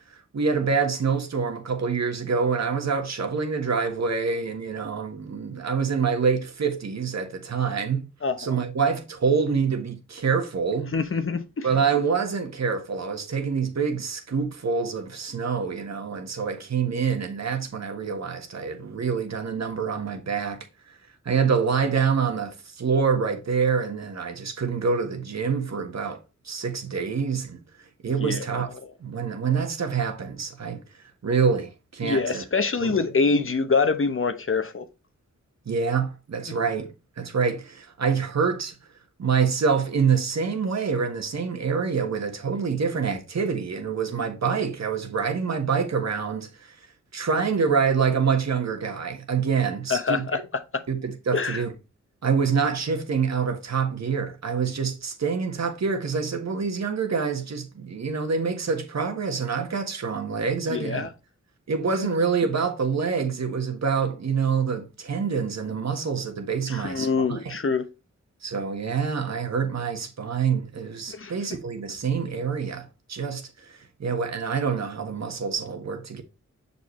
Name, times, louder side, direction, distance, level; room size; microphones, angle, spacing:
voice 1, 0.1-8.0 8.4-10.9 11.6-20.6 21.2-26.2 26.4-27.6 28.0-28.7 29.0-30.8 31.2-32.4 32.8-33.0 35.6-38.8 39.2-46.8 47.1-50.5 50.9-51.7 52.2-61.1 61.7-67.6 68.4-76.2, right 5 dB, 65° right, 1.4 m, -26 dB
voice 2, 8.2-8.5 10.9-11.7 28.2-28.4 32.0-34.9 49.9-50.4 51.3-51.6 60.7-61.1 66.7-67.9 71.1-71.3, left 4 dB, 45° left, 1.0 m, -25 dB
6.5 x 5.4 x 3.2 m
cardioid pair, 55°, 29 cm